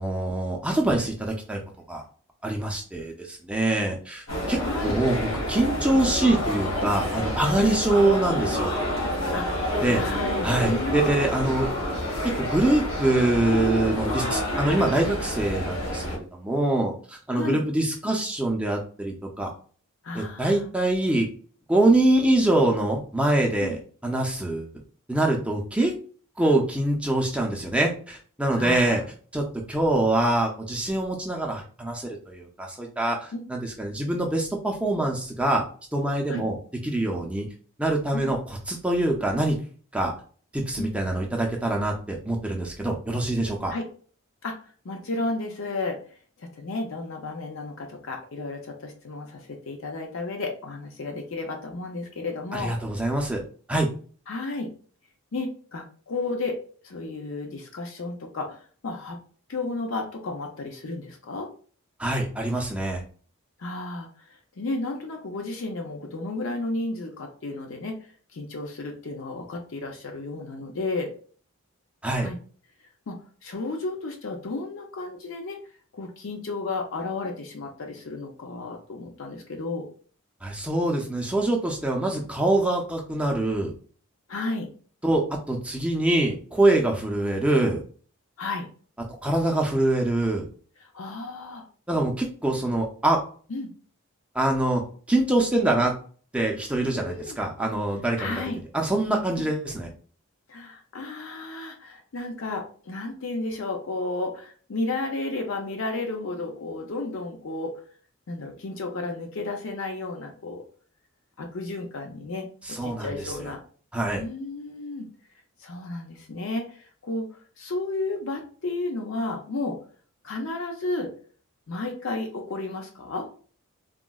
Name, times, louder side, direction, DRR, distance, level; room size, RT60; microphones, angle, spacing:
voice 1, 0.0-1.6 1.9-2.0 2.4-5.2 5.5-8.7 9.8-10.0 10.4-11.7 12.2-19.5 20.1-21.3 21.7-24.7 25.1-25.9 26.4-29.0 29.3-35.6 35.9-36.5 36.8-37.5 37.8-39.6 39.9-40.1 40.5-43.7 52.5-53.4 53.7-53.9 62.0-63.0 72.0-72.3 80.4-83.7 85.0-87.8 89.2-90.5 91.9-93.2 94.3-94.8 95.1-95.9 96.3-98.3 98.7-99.9 112.6-113.5 113.9-114.2, right 1 dB, 5° right, 0 dB, 0.4 m, -24 dB
sound 1, 4.3-16.2, left 1 dB, 80° left, 1.4 m, -28 dB
voice 2, 4.6-5.0 9.3-11.1 17.3-17.6 20.0-20.6 23.6-23.8 28.6-29.0 33.3-33.5 36.3-36.4 38.1-38.3 40.8-40.9 43.7-43.9 44.4-44.6 44.8-46.0 46.4-52.7 54.3-54.7 55.3-56.6 56.8-59.2 59.5-61.5 63.6-64.1 64.6-68.0 68.3-71.1 72.2-72.4 73.1-75.6 75.9-79.9 84.3-84.7 88.4-88.7 90.9-91.6 93.5-93.7 96.8-97.4 98.2-98.6 99.4-99.5 100.5-107.7 108.3-110.6 111.4-113.6 114.1-115.1 115.6-117.3 117.6-119.8 120.2-121.1 121.7-123.3, left 2 dB, 65° left, 2 dB, 0.5 m, -32 dB
3.6 x 2.0 x 2.2 m, 0.42 s
head